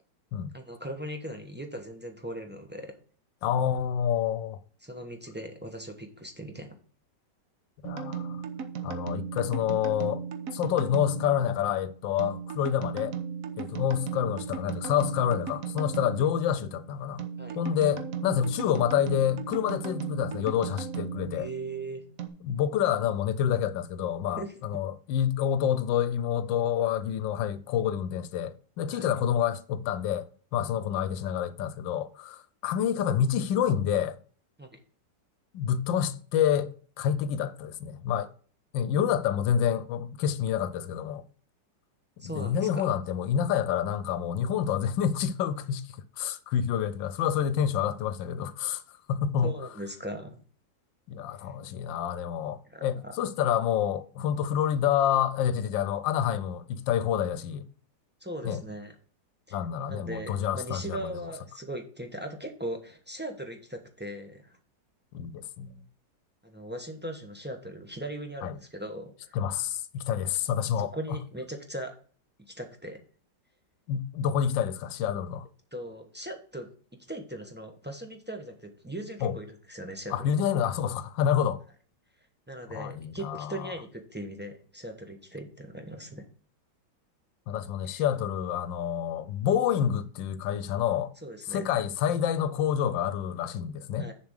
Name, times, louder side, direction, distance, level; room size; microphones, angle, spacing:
voice 1, 0.5-2.9 4.8-6.8 17.4-17.6 21.3-22.0 24.4-24.5 28.9-29.1 34.6-34.7 42.2-42.9 49.4-50.4 52.6-53.1 58.2-58.9 59.5-59.6 59.9-64.6 66.4-69.4 70.8-71.9 72.5-73.0 75.7-76.7 77.1-80.3 82.5-86.2 87.8-88.0 91.2-91.7 94.0-94.1, right 1 dB, 10° right, 0.8 m, -39 dB
voice 2, 3.4-4.6 7.8-8.4 8.8-10.2 10.5-13.1 13.6-17.2 17.6-21.5 22.4-34.2 35.5-38.3 38.7-41.2 42.2-45.9 46.2-48.8 49.1-49.5 51.1-57.7 58.4-58.6 59.5-61.0 65.1-65.8 68.4-68.5 69.3-71.2 73.9-75.5 79.2-79.4 80.1-81.6 82.7-83.7 87.5-91.1 91.5-94.1, left 9 dB, 90° left, 1.4 m, -28 dB
sound 1, 7.8-22.3, right 7 dB, 55° right, 1.1 m, -37 dB
6.9 x 5.0 x 6.5 m
omnidirectional pair, 2.0 m